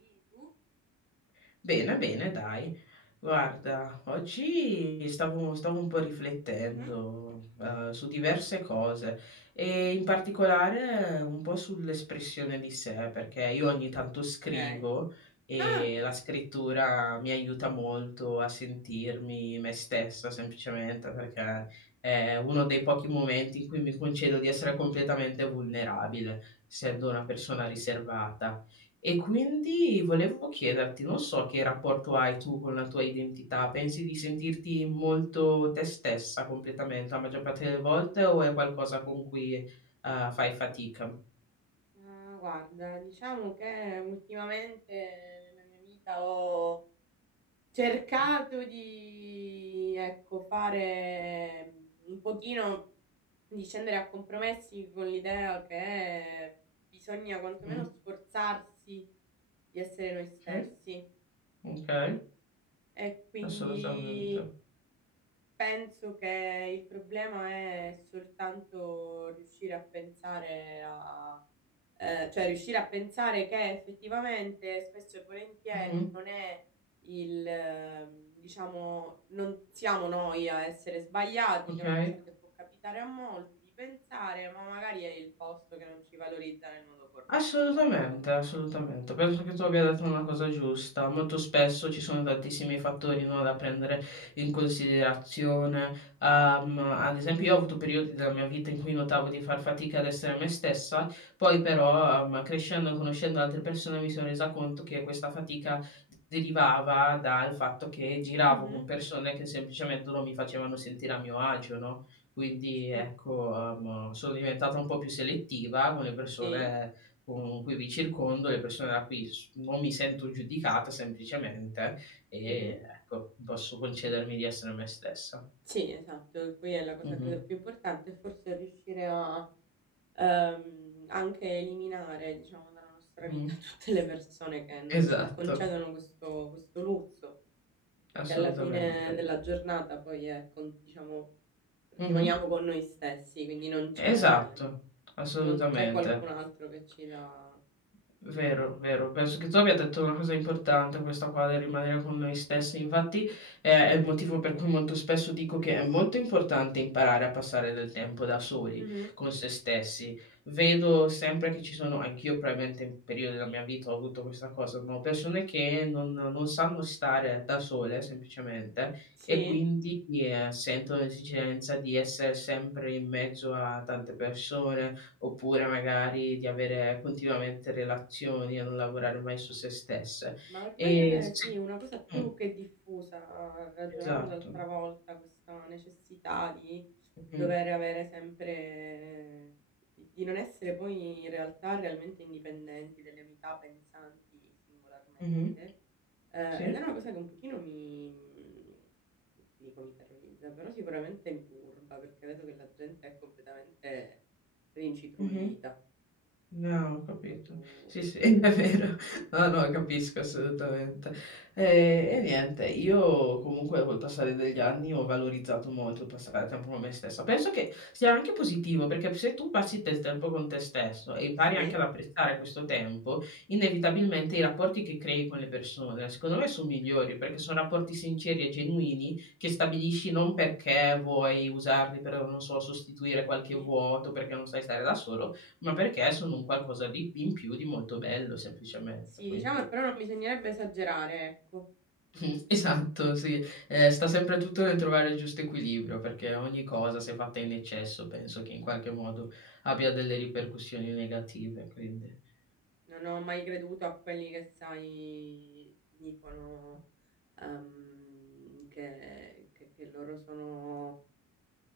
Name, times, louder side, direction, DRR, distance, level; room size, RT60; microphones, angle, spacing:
voice 1, 1.6-15.0 15.5-28.5 29.0-39.6 40.0-41.1 57.6-57.8 60.5-60.6 61.6-62.2 63.4-64.5 75.7-76.0 81.8-82.1 87.3-106.0 106.3-111.9 112.4-116.8 117.3-125.3 127.0-127.4 133.3-133.5 134.9-135.6 138.1-138.8 142.0-142.3 144.0-144.7 145.2-146.2 147.1-147.2 148.2-181.5 182.1-182.2 183.9-184.5 187.3-187.5 195.2-195.5 196.6-196.7 205.2-205.5 206.5-207.4 207.6-221.9 222.2-239.0 239.3-239.5 242.1-252.1, left 1 dB, 40° left, 1 dB, 1.5 m, -30 dB
voice 2, 14.5-14.8 15.6-15.9 21.5-21.7 42.0-46.8 47.7-52.8 53.5-56.5 57.0-58.6 58.9-59.0 59.7-61.0 63.0-64.4 65.6-69.3 69.6-71.4 72.0-75.0 75.3-76.6 77.0-82.0 82.8-83.4 83.8-87.2 108.5-108.8 112.9-113.1 116.4-116.7 122.4-122.8 125.7-129.4 130.2-135.0 135.4-136.5 136.7-137.3 138.3-141.2 142.0-144.4 145.3-147.6 158.8-159.1 169.3-169.6 180.5-185.8 186.2-186.8 187.4-189.5 190.1-194.2 194.8-195.0 195.6-195.7 196.3-198.5 199.6-202.9 203.2-204.1 204.8-205.7 206.7-206.9 207.3-207.9 221.5-221.7 233.5-233.7 239.2-241.6 252.9-255.7 256.0-256.8 257.4-259.4 259.8-260.9, right 4 dB, 35° right, 2 dB, 0.9 m, -37 dB
3.4 x 3.0 x 2.3 m, 0.34 s
cardioid pair, 90°, 30 cm